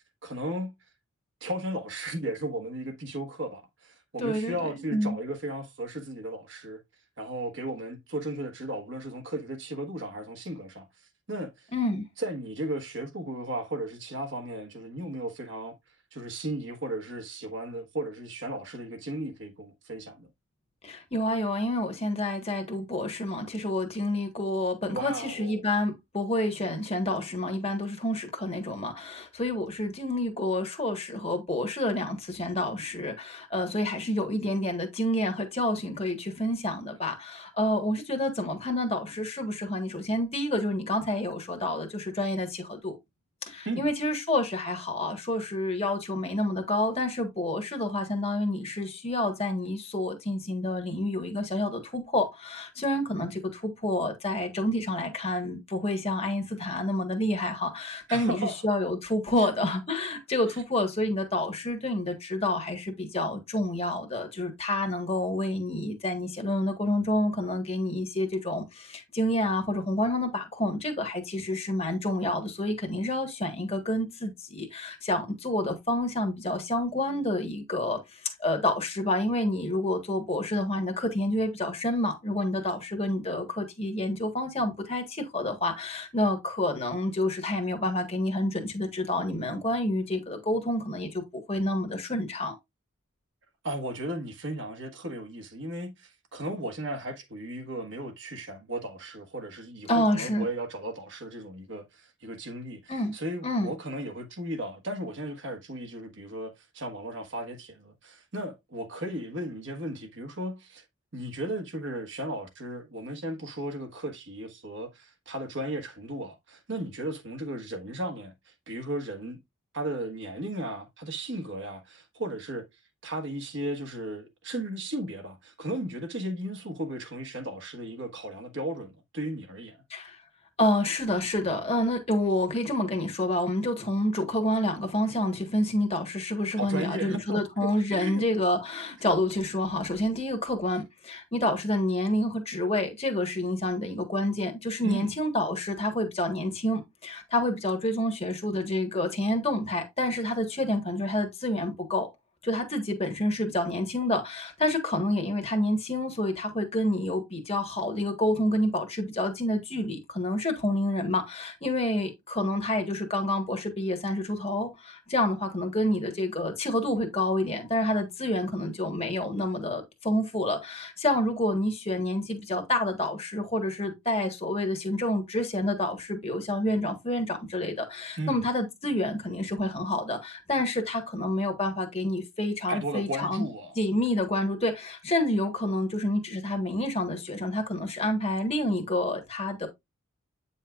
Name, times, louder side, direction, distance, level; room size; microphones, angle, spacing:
voice 1, 0.2-0.7 1.4-6.8 7.2-10.9 11.3-11.7 12.2-15.7 16.1-20.3 24.9-25.6 43.6-43.9 58.1-58.6 59.4-59.5 93.6-110.8 111.1-119.4 119.7-122.6 123.0-129.8 136.6-137.4 137.9-138.3 144.8-145.1 178.2-178.4 182.7-183.7, right 1 dB, 55° right, 1.3 m, -35 dB
voice 2, 4.2-4.6 4.9-5.2 11.7-12.1 20.8-43.0 43.4-92.5 99.9-100.5 102.9-103.1 103.4-103.7 129.9-130.2 130.6-152.1 152.4-183.4 183.8-189.7, left 1 dB, 30° left, 1.4 m, -28 dB
8.8 x 5.4 x 2.4 m
head